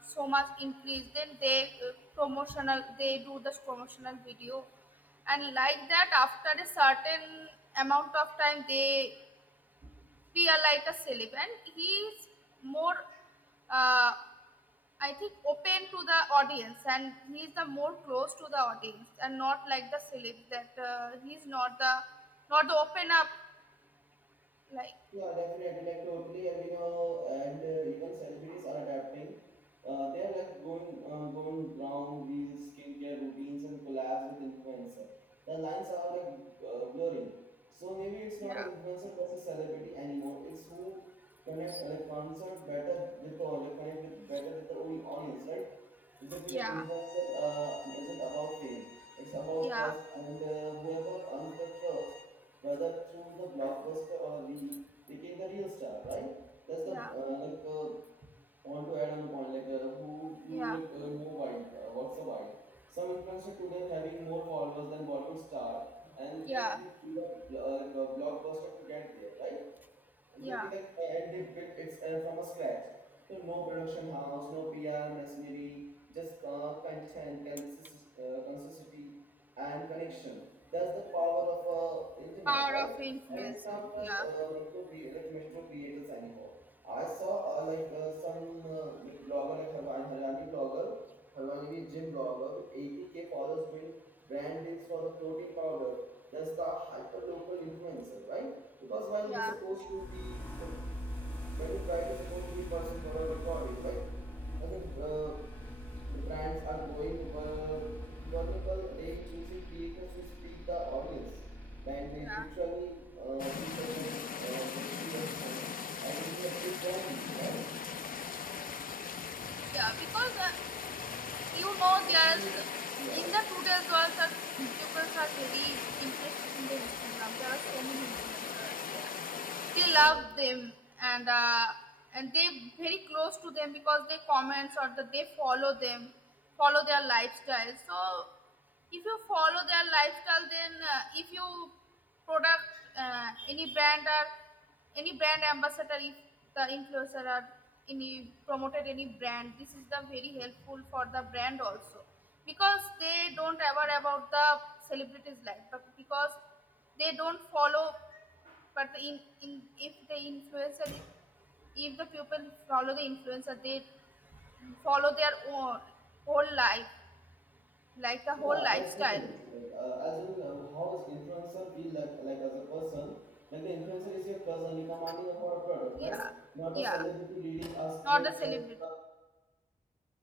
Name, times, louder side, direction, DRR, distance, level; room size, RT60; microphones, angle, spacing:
voice 1, 0.2-4.6 5.3-9.1 10.4-12.1 12.6-13.0 13.7-14.2 15.0-22.0 22.5-23.3 24.7-24.9 38.4-38.7 41.7-41.8 46.5-46.8 49.6-49.9 56.9-57.1 60.5-60.8 66.5-66.8 70.4-70.7 82.5-83.5 84.0-84.2 99.3-99.5 112.3-112.5 119.7-120.6 121.5-122.6 123.1-129.1 129.8-130.7 131.0-131.7 132.1-136.1 136.6-138.3 138.9-141.7 142.3-142.6 143.0-144.3 145.0-146.1 146.6-147.4 147.9-151.8 152.6-154.6 154.9-155.6 156.1-156.3 157.0-157.9 158.8-161.0 161.8-163.8 164.6-165.8 166.3-166.8 168.0-169.2 176.2-176.3 176.8-177.0 178.1-178.6, right 1 dB, 10° right, 11 dB, 0.5 m, -32 dB
voice 2, 25.1-29.4 29.8-35.1 35.5-37.3 37.7-41.0 41.5-45.6 46.2-48.8 49.2-52.1 52.6-54.8 55.1-56.3 56.7-58.0 58.6-62.5 62.9-65.8 66.1-69.6 70.3-72.8 73.3-75.9 76.1-79.1 79.6-82.9 83.3-86.5 86.8-90.9 91.3-93.9 94.3-96.0 96.3-98.5 98.8-100.7 101.5-104.0 104.6-105.4 106.1-111.4 111.8-115.6 116.0-117.6 122.0-122.5 123.0-123.3 130.0-130.2 158.4-158.6 160.8-160.9 164.3-164.4 168.4-173.2 173.5-176.3 176.5-178.9, right 2 dB, 85° right, -4 dB, 2.6 m, -39 dB
Bowed string instrument, 46.7-52.3, left 5 dB, 55° left, 1.5 m, -54 dB
sound 1, 99.9-113.7, equal, 15° left, 2.6 m, -42 dB
sound 2, 113.4-130.1, left 6 dB, 80° left, 0.5 m, -39 dB
16.5 x 15.0 x 2.3 m, 1.1 s
wide cardioid pair, 90°, 14 cm